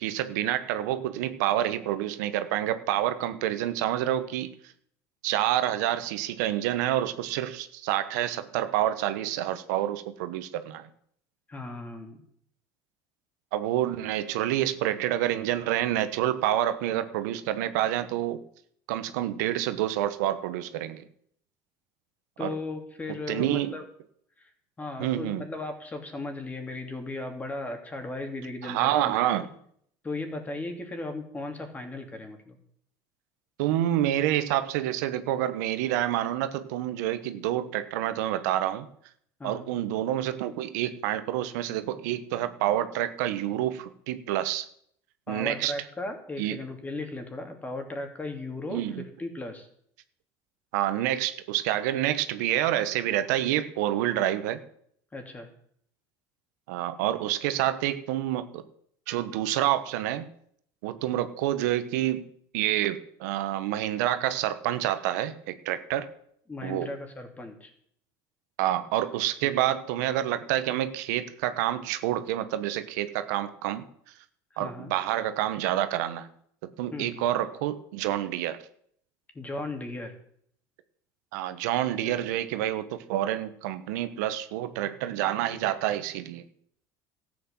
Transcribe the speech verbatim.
कि सब बिना टर्बो को उतनी पावर ही प्रोड्यूस नहीं कर पाएंगे। पावर कंपैरिजन समझ रहे हो कि चार हजार सीसी का इंजन है और उसको सिर्फ साठ है सत्तर पावर चालीस हॉर्स पावर उसको प्रोड्यूस करना है। हाँ। अब वो नेचुरली एस्पिरेटेड अगर इंजन रहे, नेचुरल पावर अपनी अगर प्रोड्यूस करने पे आ जाए तो कम से कम डेढ़ से दो सौ हॉर्स पावर प्रोड्यूस करेंगे। तो फिर उतनी मतलब हाँ तो मतलब आप सब समझ लिए मेरी जो भी, आप बड़ा अच्छा एडवाइस भी दी। हाँ हाँ। तो ये बताइए कि फिर हम कौन सा फाइनल करें, मतलब तुम मेरे हिसाब से जैसे देखो, अगर मेरी राय मानो ना तो तुम जो है कि दो ट्रैक्टर मैं तुम्हें बता रहा हूँ और हाँ उन दोनों में से तुम कोई एक फाइनल करो। उसमें से देखो एक तो है पावर ट्रैक का euro fifty plus. Power next track का एक ये सेकंड रुकिए, लिख लें थोड़ा। पावर ट्रैक का यूरो फिफ्टी प्लस। हाँ नेक्स्ट, उसके आगे नेक्स्ट भी है और ऐसे भी रहता है, ये फोर व्हील ड्राइव है। अच्छा हाँ, और उसके साथ एक तुम जो दूसरा ऑप्शन है वो तुम रखो जो है कि ये अ, महिंद्रा का सरपंच आता है एक ट्रैक्टर वो। महिंद्रा का सरपंच। हाँ, और उसके बाद तुम्हें अगर लगता है कि हमें खेत का काम छोड़ के, मतलब जैसे खेत का काम कम और हाँ हाँ बाहर का काम ज्यादा कराना है, तो तुम हम्म एक और रखो जॉन डियर। John Deere. हाँ, जॉन डियर जो है कि भाई वो तो फॉरेन कंपनी प्लस वो ट्रैक्टर जाना ही जाता है इसीलिए।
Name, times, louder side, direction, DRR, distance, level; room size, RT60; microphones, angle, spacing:
voice 1, 0.0-4.5 5.2-10.9 13.5-18.4 18.9-21.0 22.4-22.5 23.1-23.7 25.0-25.4 28.6-29.5 33.6-38.9 39.4-44.7 45.3-45.7 46.4-46.6 48.7-49.0 50.7-54.6 56.7-58.6 59.1-60.3 60.8-62.2 62.5-66.1 66.6-66.9 68.6-73.8 74.6-76.3 76.8-78.6 81.3-86.4, right 12 dB, 90° right, 11 dB, 1.1 m, -28 dB
voice 2, 11.5-12.2 22.4-23.8 24.4-24.5 24.8-29.1 30.0-32.6 39.4-39.7 45.3-49.7 55.1-55.5 66.5-67.7 69.4-69.5 74.6-74.9 76.9-77.1 79.3-80.1 82.0-82.2, left 2 dB, 15° left, 5 dB, 2.7 m, -36 dB
13.5 x 8.5 x 7.3 m, 0.66 s
supercardioid pair, 125°, 9 cm